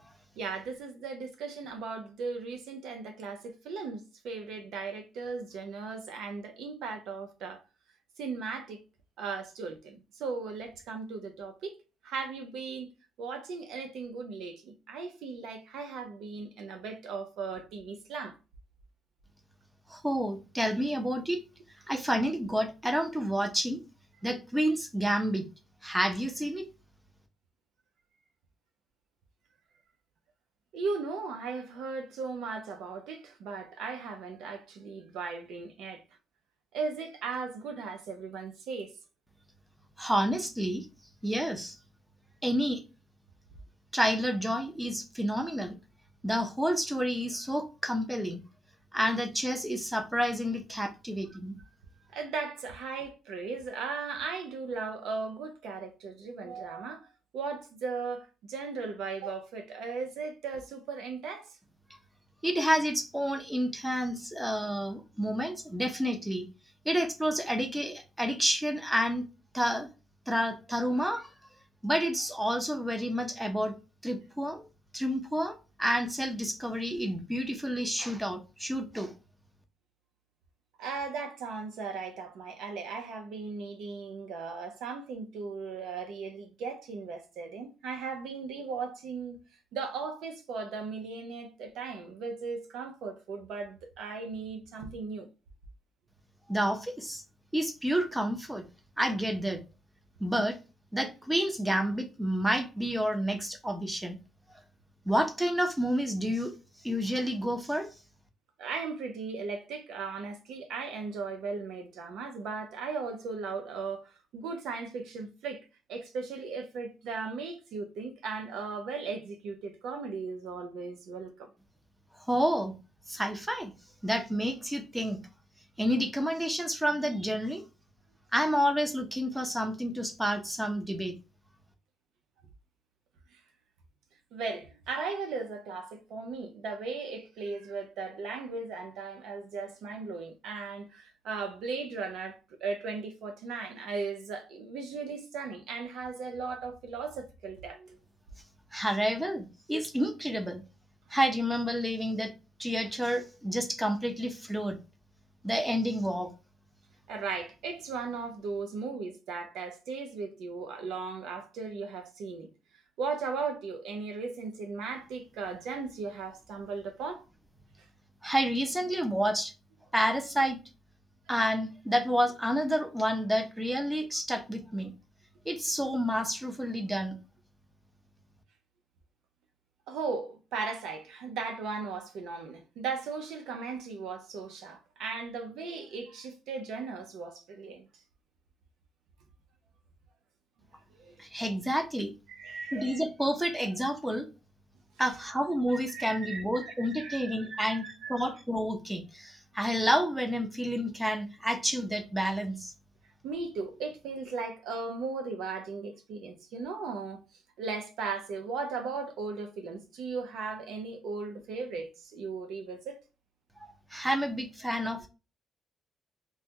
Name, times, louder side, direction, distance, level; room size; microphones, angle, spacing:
voice 1, 0.4-7.6 8.2-8.8 9.2-11.8 12.0-12.9 13.2-18.4 30.7-36.0 36.7-38.9 52.1-57.1 57.3-61.6 80.8-89.4 89.7-95.3 108.6-121.5 133.3-133.4 134.3-148.0 157.1-162.5 163.0-167.2 179.9-187.9 191.0-191.2 192.3-193.0 195.9-198.3 203.2-207.2 207.6-213.0, right 4 dB, 80° right, 0.7 m, -37 dB
voice 2, 19.9-21.4 21.9-23.8 24.2-25.5 25.8-26.6 40.0-40.9 41.2-41.8 42.4-42.8 43.9-45.8 46.2-48.4 48.9-51.6 62.4-66.5 66.9-69.3 69.5-69.9 70.3-71.3 71.8-73.7 74.0-74.7 74.9-79.1 96.5-97.2 97.5-98.6 99.0-99.6 100.2-100.6 100.9-104.2 105.1-106.5 106.8-107.9 122.3-122.7 123.1-123.7 124.0-125.3 125.8-127.6 128.3-131.1 148.7-150.6 151.1-152.3 152.6-154.8 155.4-156.3 168.2-169.5 169.9-170.6 171.3-174.9 175.5-177.2 191.2-192.1 192.7-194.3 195.0-197.8 198.1-202.7 213.6-215.1, equal, 10° right, 0.7 m, -29 dB
3.1 x 2.3 x 2.9 m
cardioid pair, 90°, 0 cm